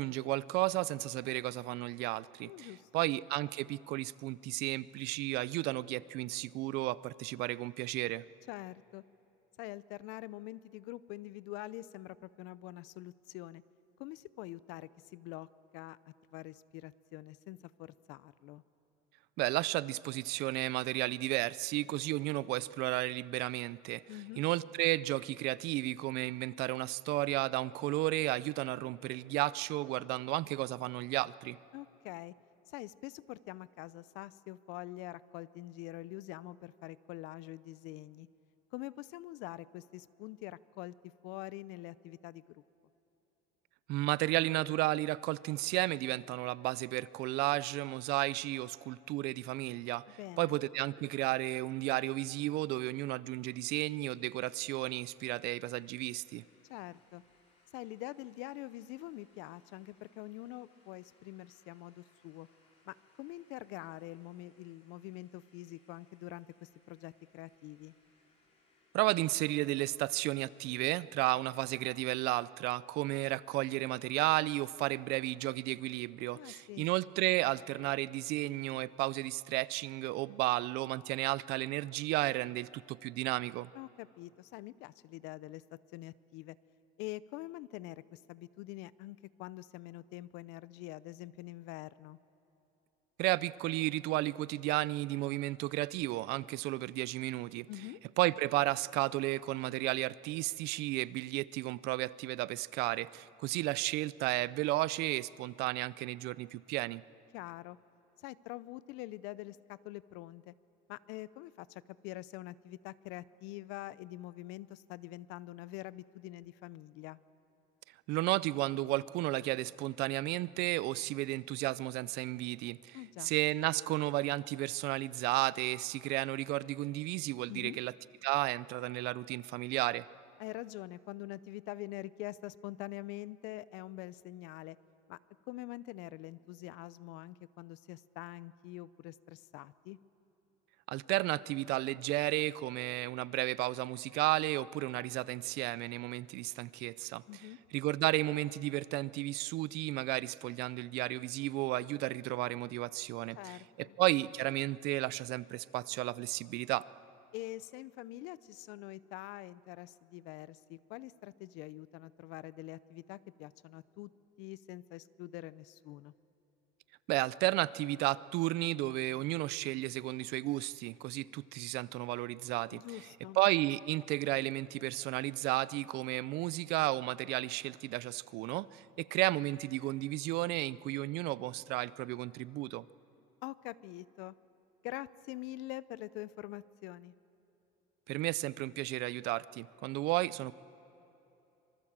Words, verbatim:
Aggiunge qualcosa senza sapere cosa fanno gli altri. Giusto. Poi anche piccoli spunti semplici aiutano chi è più insicuro a partecipare con piacere. Certo. Sai, alternare momenti di gruppo e individuali sembra proprio una buona soluzione. Come si può aiutare chi si blocca a trovare ispirazione senza forzarlo? Beh, lascia a disposizione materiali diversi, così ognuno può esplorare liberamente. Mhm. Inoltre, giochi creativi come inventare una storia da un colore aiutano a rompere il ghiaccio guardando anche cosa fanno gli altri. Ok, sai, spesso portiamo a casa sassi o foglie raccolte in giro e li usiamo per fare collage o disegni. Come possiamo usare questi spunti raccolti fuori nelle attività di gruppo? Materiali naturali raccolti insieme diventano la base per collage, mosaici o sculture di famiglia. Poi Bene. potete anche creare un diario visivo dove ognuno aggiunge disegni o decorazioni ispirate ai paesaggi visti. Certo. Sai, l'idea del diario visivo mi piace, anche perché ognuno può esprimersi a modo suo. Ma come integrare il, momi- il movimento fisico anche durante questi progetti creativi? Prova ad inserire delle stazioni attive tra una fase creativa e l'altra, come raccogliere materiali o fare brevi giochi di equilibrio. Ah sì, Inoltre, alternare disegno e pause di stretching o ballo mantiene alta l'energia e rende il tutto più dinamico. ho capito. Sai, mi piace l'idea delle stazioni attive. E come mantenere questa abitudine anche quando si ha meno tempo e energia, ad esempio in inverno? Crea piccoli rituali quotidiani di movimento creativo, anche solo per dieci minuti, Mhm. e poi prepara scatole con materiali artistici e biglietti con prove attive da pescare, così la scelta è veloce e spontanea anche nei giorni più pieni. Chiaro. Sai, trovo utile l'idea delle scatole pronte, ma eh, come faccio a capire se un'attività creativa e di movimento sta diventando una vera abitudine di famiglia? Lo noti quando qualcuno la chiede spontaneamente o si vede entusiasmo senza inviti. Ah già. Se nascono varianti personalizzate e si creano ricordi condivisi, vuol dire Mhm. che l'attività è entrata nella routine familiare. Hai ragione, quando un'attività viene richiesta spontaneamente è un bel segnale, ma come mantenere l'entusiasmo anche quando si è stanchi oppure stressati? Alterna attività leggere come una breve pausa musicale oppure una risata insieme nei momenti di stanchezza. Mhm. Ricordare i momenti divertenti vissuti, magari sfogliando il diario visivo, aiuta a ritrovare motivazione. Certo. E poi chiaramente lascia sempre spazio alla flessibilità. E se in famiglia ci sono età e interessi diversi, quali strategie aiutano a trovare delle attività che piacciono a tutti senza escludere nessuno? Beh, alterna attività a turni dove ognuno sceglie secondo i suoi gusti, così tutti si sentono valorizzati. E Giusto. poi integra elementi personalizzati come musica o materiali scelti da ciascuno e crea momenti di condivisione in cui ognuno mostra il proprio contributo. Ho capito. Grazie mille per le tue informazioni. Per me è sempre un piacere aiutarti. Quando vuoi, sono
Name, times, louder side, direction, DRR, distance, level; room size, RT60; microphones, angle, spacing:
voice 1, 0.0-2.7 2.9-8.2 19.4-24.0 24.4-31.6 43.9-56.4 68.9-83.7 93.2-97.7 98.2-107.0 118.1-127.9 128.2-130.1 140.9-147.2 147.7-156.9 167.1-172.8 173.4-182.8 188.1-190.5, right 19 dB, 65° right, 20 dB, 0.5 m, -33 dB
voice 2, 2.4-3.1 8.5-9.0 9.6-13.6 14.0-15.5 15.7-18.6 24.1-24.4 31.7-32.3 32.7-38.3 38.7-42.6 50.1-50.6 56.7-57.2 57.7-62.5 62.9-67.9 76.3-76.9 83.7-85.6 85.9-86.6 87.0-92.2 97.7-98.0 107.3-107.8 108.2-110.5 110.9-117.2 122.9-123.3 127.5-127.8 130.4-134.8 135.1-135.2 135.5-140.0 147.3-147.6 153.4-154.0 157.3-164.1 164.4-166.1 172.7-173.4 183.4-184.4 184.8-187.1, left 17 dB, 85° left, 19 dB, 0.6 m, -45 dB
sound 1, 52.5-71.9, left 3 dB, 35° left, 4.2 m, -71 dB
25.5 x 24.0 x 7.4 m, 3.0 s
cardioid pair, 165°, 18 cm